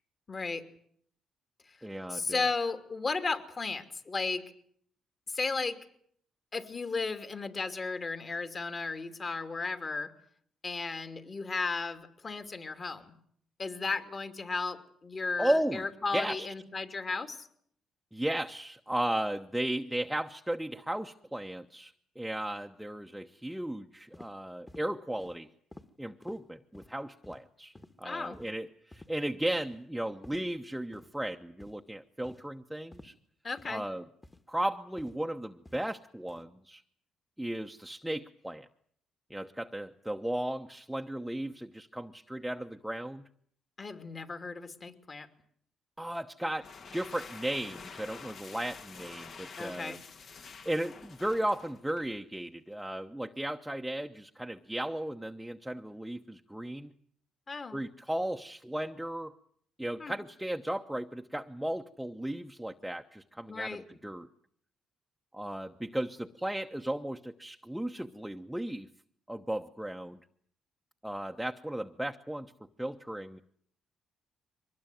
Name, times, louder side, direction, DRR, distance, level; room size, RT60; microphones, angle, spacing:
voice 1, 0.3-0.7 2.1-4.4 5.3-5.8 6.5-10.1 10.6-13.2 13.6-17.5 28.0-28.4 33.4-33.8 43.8-45.3 49.6-50.0 57.5-57.8 60.0-60.1 63.5-63.8, left 4 dB, 35° left, 8 dB, 2.8 m, -35 dB
voice 2, 1.8-2.5 15.4-15.9 16.1-16.5 18.1-25.5 26.0-33.1 33.7-34.0 34.5-36.8 37.4-38.7 39.3-43.3 46.0-46.6 46.9-50.0 50.6-56.9 57.7-59.3 59.8-64.3 65.3-68.9 69.3-70.2 71.0-72.5 72.8-73.4, right 1 dB, 5° right, 3 dB, 1.0 m, -35 dB
sound 1, 24.1-24.3 24.7-24.9 25.2-25.4 25.7-25.9 26.2-26.4 26.7-26.9 27.2-27.4 27.7-27.9 28.3-28.5 28.9-29.1 29.6-29.8 30.2-30.4 30.9-31.1 31.6-31.8 32.2-32.4 32.9-33.1 33.6-33.7 34.2-34.4 35.0-35.2 35.7-35.8 36.3-36.4, left 2 dB, 15° left, 1.7 m, -51 dB
sound 2, 46.4-52.2, left 5 dB, 55° left, 2.0 m, -48 dB
23.5 x 20.0 x 9.3 m, 0.64 s
cardioid pair, 90°, 0 cm